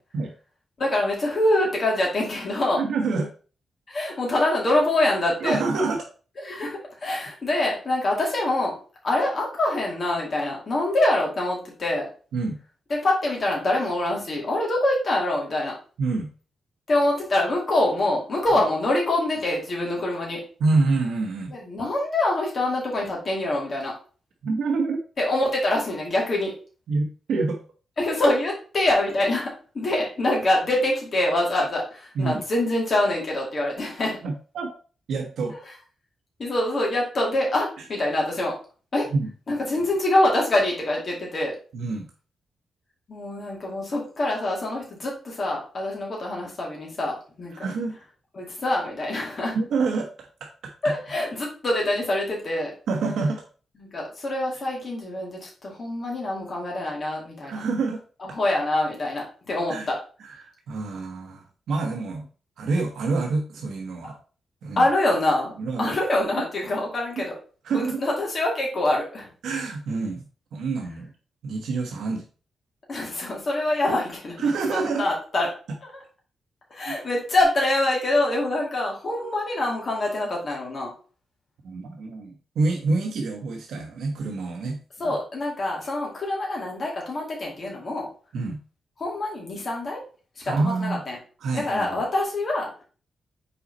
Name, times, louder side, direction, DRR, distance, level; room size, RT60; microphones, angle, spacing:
voice 1, 0.8-2.8 3.9-5.6 6.4-8.7 9.0-12.1 12.9-15.7 16.9-20.4 21.5-23.9 25.2-26.5 28.0-34.2 36.4-38.5 38.9-39.1 39.5-41.5 43.1-47.5 48.3-49.6 50.8-52.7 53.8-57.6 58.2-60.0 64.8-65.5 65.8-67.3 67.7-69.3 72.9-75.5 75.9-76.0 76.7-80.9 85.0-88.1 89.0-90.0 90.4-91.2 91.5-92.7, left 1 dB, 35° left, -2 dB, 2.2 m, -25 dB
voice 2, 2.8-3.3 5.4-6.1 12.3-12.6 16.0-16.3 20.6-21.5 24.4-25.0 26.9-27.6 32.1-32.4 34.2-34.8 35.1-35.6 39.1-39.3 41.7-42.1 47.5-48.0 49.5-50.9 52.9-53.4 57.4-58.0 59.7-59.9 60.2-62.3 62.6-64.2 64.6-64.8 65.6-65.9 67.2-67.3 67.6-68.0 69.4-70.3 70.5-71.1 71.4-72.2 74.4-75.1 76.8-77.0 81.6-84.8 88.3-88.6 90.5-91.0 91.4-92.0, right 3 dB, 75° right, 2 dB, 0.9 m, -27 dB
5.6 x 4.2 x 3.9 m, 0.38 s
wide cardioid pair, 180°, 0 cm